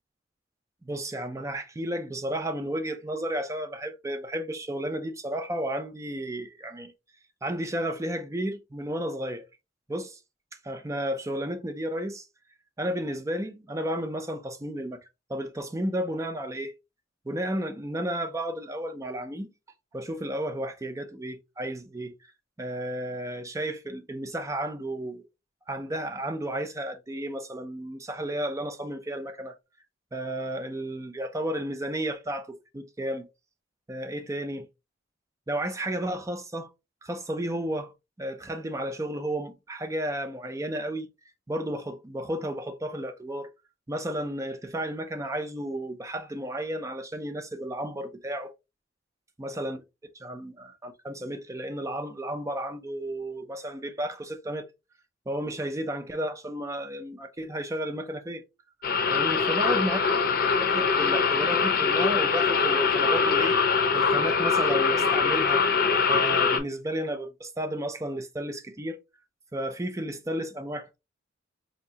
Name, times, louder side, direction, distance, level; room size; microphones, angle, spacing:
voice 1, 0.8-6.9 7.4-9.5 9.9-10.2 10.6-12.3 12.8-15.0 15.3-16.7 17.3-19.5 19.9-22.1 22.6-25.2 25.7-29.6 30.1-33.3 33.9-34.7 35.5-36.7 37.0-37.9 38.2-41.1 41.5-43.5 43.9-48.5 49.4-49.8 50.2-54.7 55.3-58.4 59.1-60.0 60.6-63.6 63.9-65.6 66.1-69.0 69.5-71.0, right 1 dB, 15° right, 0.4 m, -32 dB
sound 1, 58.8-66.6, left 5 dB, 50° left, 0.7 m, -23 dB
4.5 x 2.9 x 2.8 m
head